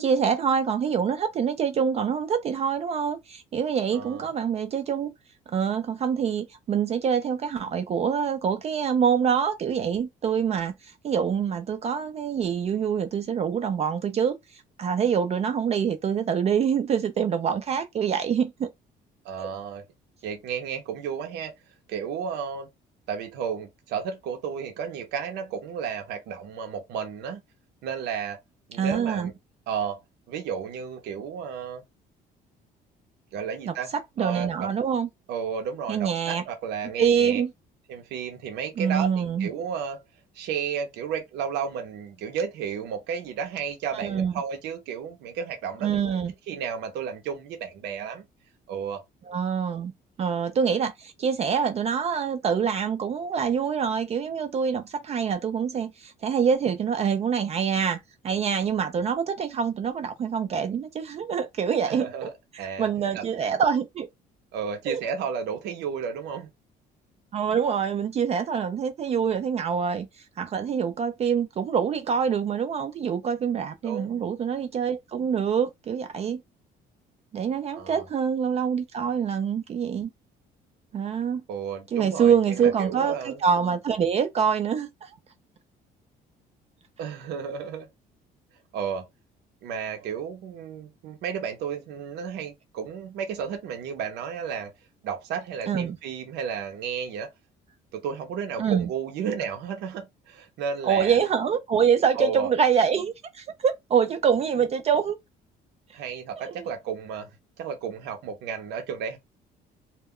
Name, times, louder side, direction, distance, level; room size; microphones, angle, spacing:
voice 1, 0.0-5.1 5.5-10.7 11.0-14.4 14.8-18.7 19.4-19.5 28.8-29.3 33.7-35.1 35.9-36.4 37.0-37.5 38.8-39.5 43.9-44.3 45.8-46.3 49.3-49.9 50.2-58.0 58.2-62.3 62.8-64.1 64.9-65.0 67.3-70.1 70.4-76.4 77.3-80.1 80.9-81.4 81.9-85.1 95.7-96.0 98.6-98.9 100.8-105.2 106.4-106.6, right 7 dB, 40° right, 0.4 m, -25 dB
voice 2, 3.9-4.3 19.2-19.8 20.2-21.5 21.9-22.7 23.1-27.4 27.8-28.4 28.7-29.3 29.7-30.0 30.3-31.8 33.3-33.9 34.2-34.7 35.3-37.4 37.9-40.0 40.3-46.2 46.5-48.3 48.7-49.0 61.9-62.9 63.1-63.2 64.5-66.5 73.8-74.2 77.7-78.0 81.5-83.4 87.0-87.9 88.7-89.1 89.6-94.7 95.0-97.3 97.9-101.2 102.1-102.5 105.9-107.3 107.6-109.2, right 7 dB, 80° right, 0.7 m, -33 dB
2.1 x 2.1 x 3.6 m
cardioid pair, 110°, 17 cm